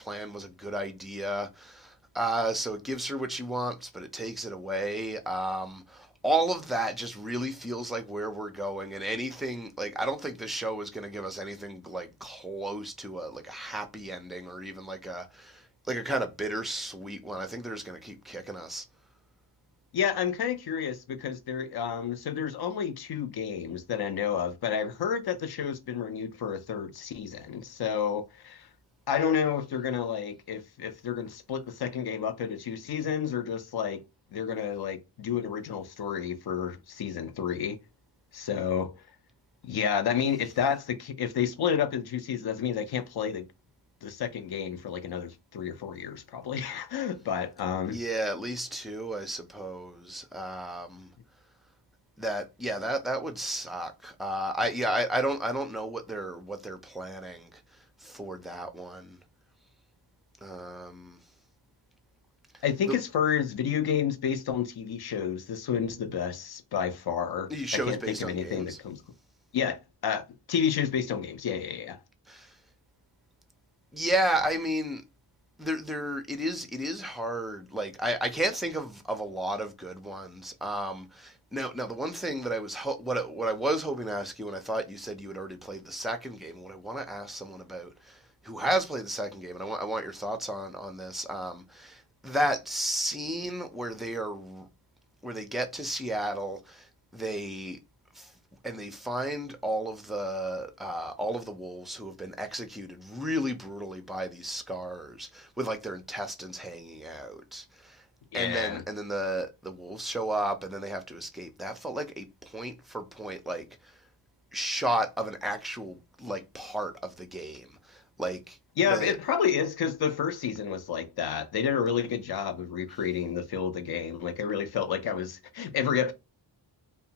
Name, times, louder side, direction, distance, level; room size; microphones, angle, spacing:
voice 1, 0.0-18.8 47.8-51.1 52.2-57.5 58.0-59.2 60.4-61.2 62.9-63.0 67.5-68.8 72.3-72.5 73.9-75.0 75.6-94.7 95.2-96.9 97.1-97.8 98.1-98.3 98.6-108.0 108.3-113.9 114.5-118.6 118.9-119.2, right 1 dB, ahead, 0.4 m, -33 dB
voice 2, 19.9-28.7 29.1-34.0 34.3-37.8 38.3-38.9 39.6-43.5 44.0-48.0 62.6-69.0 69.5-72.0 108.3-108.8 118.8-126.1, left 8 dB, 55° left, 0.5 m, -30 dB
2.7 x 2.1 x 2.7 m
cardioid pair, 75°, 45 cm